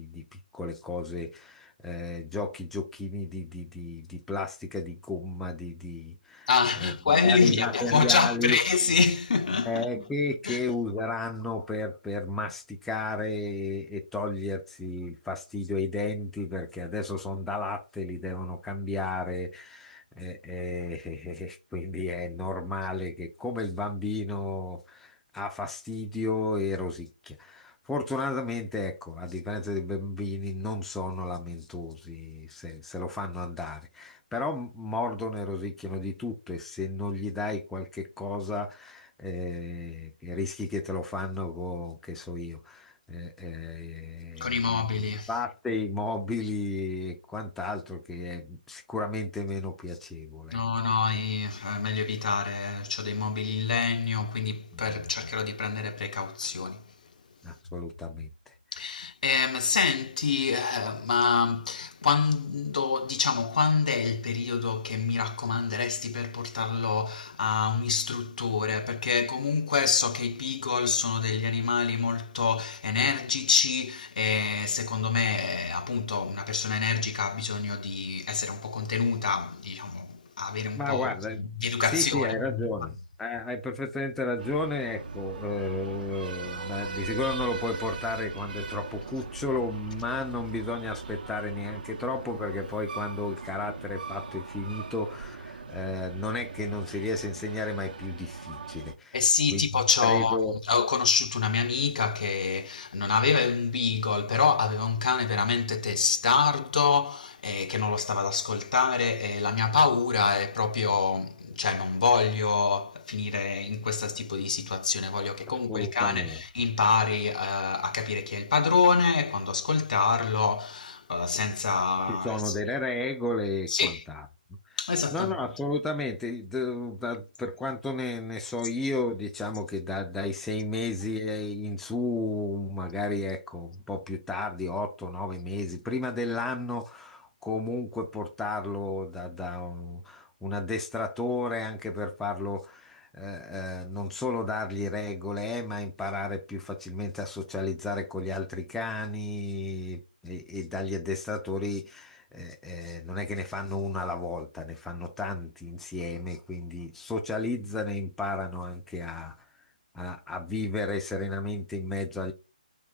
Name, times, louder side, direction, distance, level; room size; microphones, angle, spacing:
voice 1, 0.0-6.5 6.8-6.9 7.2-8.6 9.7-44.9 45.3-50.8 54.7-54.8 57.4-58.5 80.8-81.5 81.9-99.6 100.0-100.5 115.7-116.4 122.1-124.3 124.7-124.8 125.1-159.4 159.9-162.3, left 3 dB, 5° left, 0.3 m, -33 dB
voice 2, 6.5-9.9 10.5-10.6 44.4-45.3 50.5-56.9 58.7-81.2 81.4-82.9 99.1-122.5 123.7-124.0 124.8-125.4, left 5 dB, 60° left, 0.5 m, -26 dB
Breathing, 84.4-98.9, right 4 dB, 80° right, 0.7 m, -39 dB
4.3 x 3.6 x 2.3 m
hypercardioid pair, 155°, 5 cm